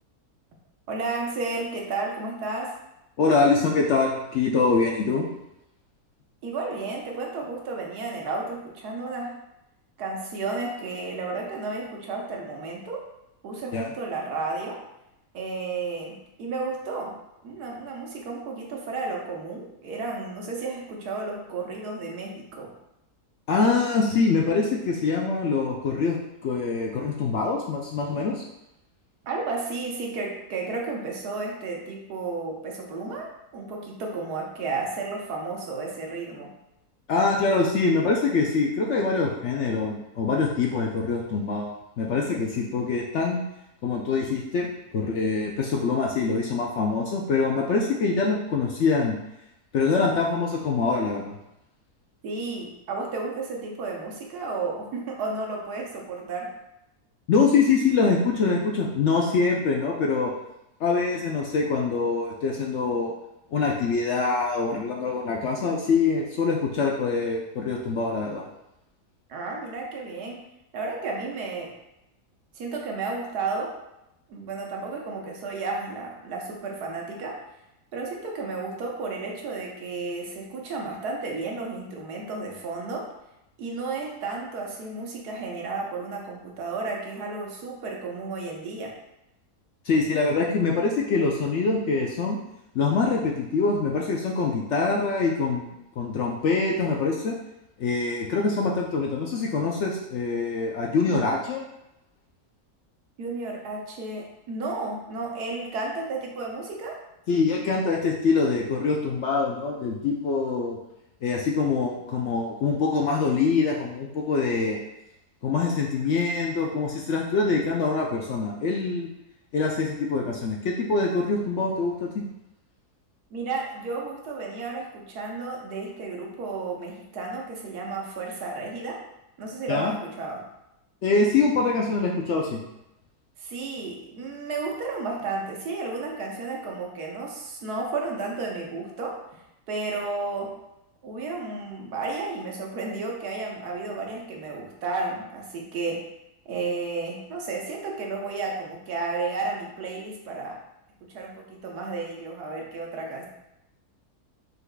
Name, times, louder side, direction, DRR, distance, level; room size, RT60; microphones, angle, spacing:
voice 1, 0.9-2.7 6.4-9.4 10.0-13.0 13.4-14.8 15.3-17.2 17.4-22.7 29.2-36.5 52.2-56.5 69.3-70.4 70.7-71.7 72.5-73.8 74.3-77.4 77.9-83.1 83.6-89.0 103.2-107.0 123.3-129.0 129.4-130.4 133.4-139.2 139.7-140.6 141.0-146.1 146.5-150.6 151.0-153.3, right 3 dB, 85° right, 0 dB, 1.4 m, -32 dB
voice 2, 3.2-5.3 13.7-13.9 23.5-26.2 26.4-28.4 37.1-43.4 43.8-44.7 44.9-49.2 49.7-51.4 57.3-60.3 60.8-63.1 63.5-68.4 89.8-92.4 92.7-97.4 97.8-101.6 107.3-110.8 111.2-114.8 115.4-119.1 119.5-122.2 129.7-129.9 131.0-132.6, left 4 dB, 65° left, -1 dB, 0.7 m, -24 dB
5.4 x 3.9 x 2.2 m, 0.87 s
omnidirectional pair, 1.6 m